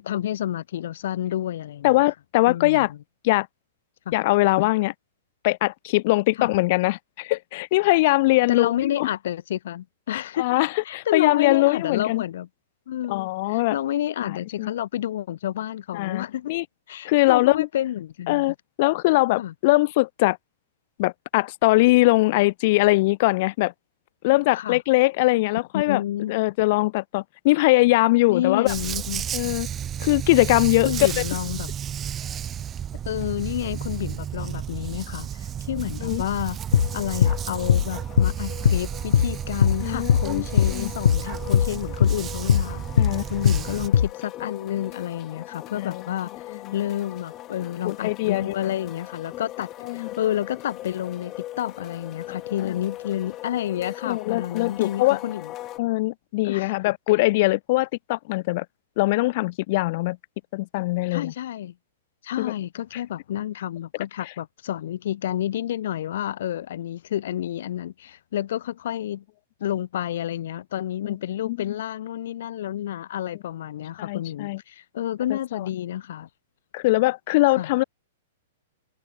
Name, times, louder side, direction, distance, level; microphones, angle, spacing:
voice 1, 0.0-1.9 2.5-3.0 4.1-4.2 6.4-6.5 8.5-10.4 10.8-12.5 12.9-16.5 16.9-18.5 19.4-19.5 24.5-24.8 25.7-26.3 28.3-29.3 30.8-31.7 33.1-36.6 36.9-42.8 43.3-55.5 56.4-56.7 61.1-61.7 62.2-69.2 69.6-76.3 77.6-77.7, left 11 dB, 55° left, 4.4 m, -30 dB
voice 2, 1.8-2.9 3.2-3.5 4.1-4.9 5.4-9.1 10.1-12.2 13.1-13.8 14.2-14.7 15.9-16.6 17.0-17.7 18.3-20.4 21.0-23.7 24.2-26.0 26.3-28.7 29.3-29.7 30.0-30.9 36.0-36.2 39.8-40.9 43.0-43.2 45.7-46.0 46.5-46.7 47.8-48.5 49.8-50.1 52.6-52.7 54.1-55.2 55.8-58.6 59.0-60.2 60.5-61.3 62.4-62.5 62.9-63.0 64.2-64.3 71.0-71.8 74.0-74.6 75.3-75.7 76.7-77.8, left 21 dB, 35° left, 0.9 m, -22 dB
Dog, 28.7-43.9, right 9 dB, 15° right, 3.3 m, -32 dB
sound 1, 36.7-36.9 37.2-37.4 37.7-37.9 38.2-38.3 38.6-38.8 39.1-39.3 39.6-39.8 40.1-40.3 40.6-40.7 41.1-41.2 41.5-41.7 42.0-42.2 42.5-42.7 43.0-43.1 43.5-43.6 43.9-44.1, left 9 dB, 80° left, 0.5 m, -18 dB
sound 2, 36.7-55.8, left 15 dB, 20° left, 1.7 m, -40 dB
hypercardioid pair, 175°, 0 cm